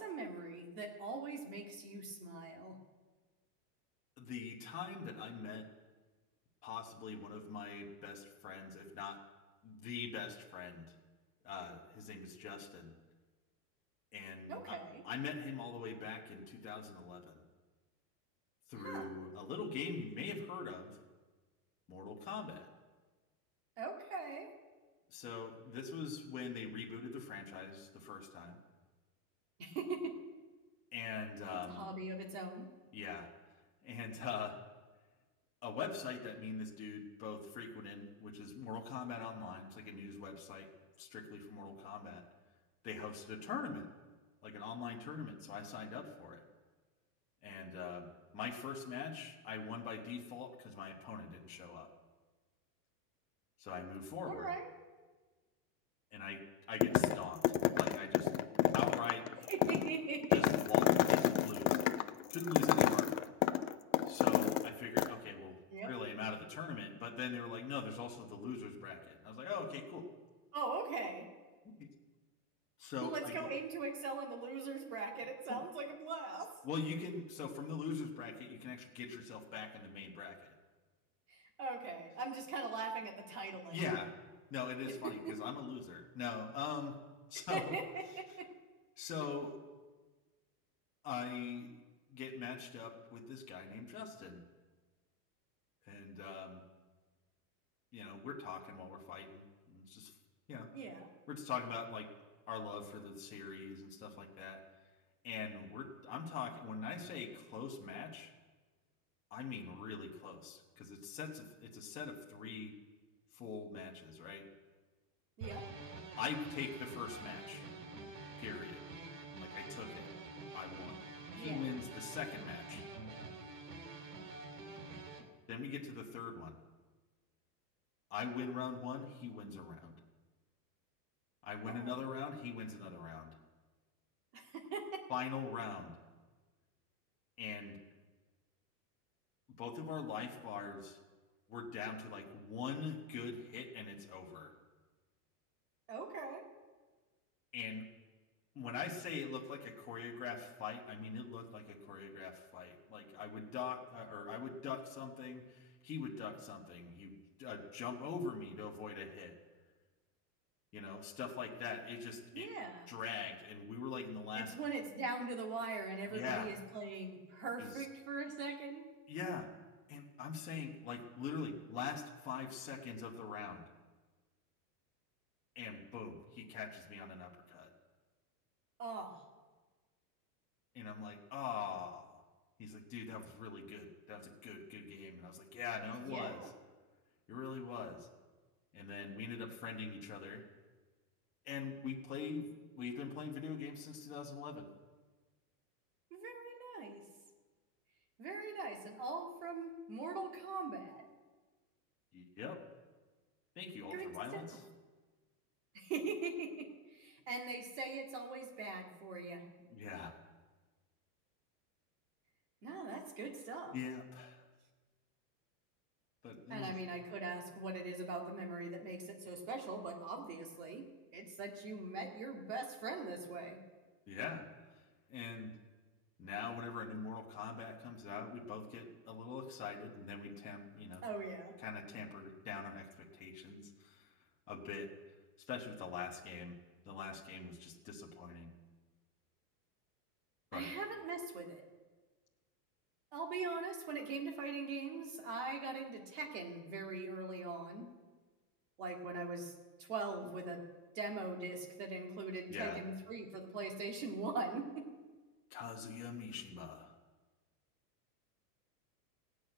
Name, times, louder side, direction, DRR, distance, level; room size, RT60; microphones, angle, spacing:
voice 1, 0.0-2.8 14.5-15.0 18.8-19.1 23.8-24.5 29.6-30.1 31.5-32.6 54.2-54.7 59.5-60.4 65.7-65.9 70.5-71.3 73.0-76.5 81.3-83.8 85.0-85.3 87.3-88.5 100.7-101.1 115.4-115.6 121.4-121.7 131.7-131.9 134.3-135.1 145.9-146.5 162.3-162.9 164.3-168.8 178.8-179.2 185.9-186.5 196.1-197.0 198.2-201.0 203.9-204.5 205.7-209.4 212.6-213.7 216.5-220.8 221.1-223.6 231.0-231.5 240.5-241.6 243.1-247.9 248.8-249.5 249.8-250.6 250.9-254.8, right 3 dB, 40° right, 3 dB, 2.3 m, -42 dB
voice 2, 4.2-5.6 6.6-9.2 9.6-10.9 11.4-12.9 14.1-14.8 15.0-17.4 18.7-21.0 21.9-22.7 25.1-28.6 30.9-31.9 32.9-33.3 33.8-34.6 35.6-40.7 41.0-42.2 42.8-43.9 44.4-46.4 47.4-48.1 48.3-51.9 53.6-54.5 56.1-56.4 56.7-58.3 58.7-59.2 60.3-61.8 62.3-63.2 64.0-65.6 65.8-70.1 71.7-71.9 72.8-73.3 75.5-75.6 76.6-80.5 83.7-84.1 84.5-86.9 87.3-87.8 89.0-89.5 91.0-91.7 92.1-94.4 95.8-96.6 97.9-100.1 100.5-100.7 101.3-102.1 102.5-104.6 105.2-108.3 109.3-112.7 113.3-114.4 116.2-117.7 118.4-118.8 119.4-120.1 120.5-121.0 121.3-122.8 125.5-126.6 128.1-130.0 131.4-133.3 135.1-135.9 137.4-137.8 139.6-141.0 141.5-144.5 147.5-147.8 148.5-159.3 160.7-162.5 162.9-164.5 166.1-166.5 167.6-167.8 169.1-169.5 169.9-173.6 175.5-177.7 180.7-182.2 182.6-186.4 187.3-188.1 188.7-190.4 191.4-194.7 202.1-202.6 203.6-204.6 209.6-210.1 213.7-214.4 216.2-216.7 224.1-224.4 225.1-225.5 226.2-231.0 231.6-234.1 234.5-234.9 235.5-236.6 236.9-238.5 240.5-240.7 252.5-252.8 255.5-256.9, left 6 dB, 15° left, -3 dB, 1.0 m, -43 dB
sound 1, 56.8-57.2 57.4-64.7 65.0-65.1, left 13 dB, 50° left, 0.7 m, -30 dB
sound 2, 115.4-125.2, right 3 dB, 70° right, 2.7 m, -48 dB
16.5 x 6.4 x 9.0 m, 1.3 s
supercardioid pair, 175°, 50 cm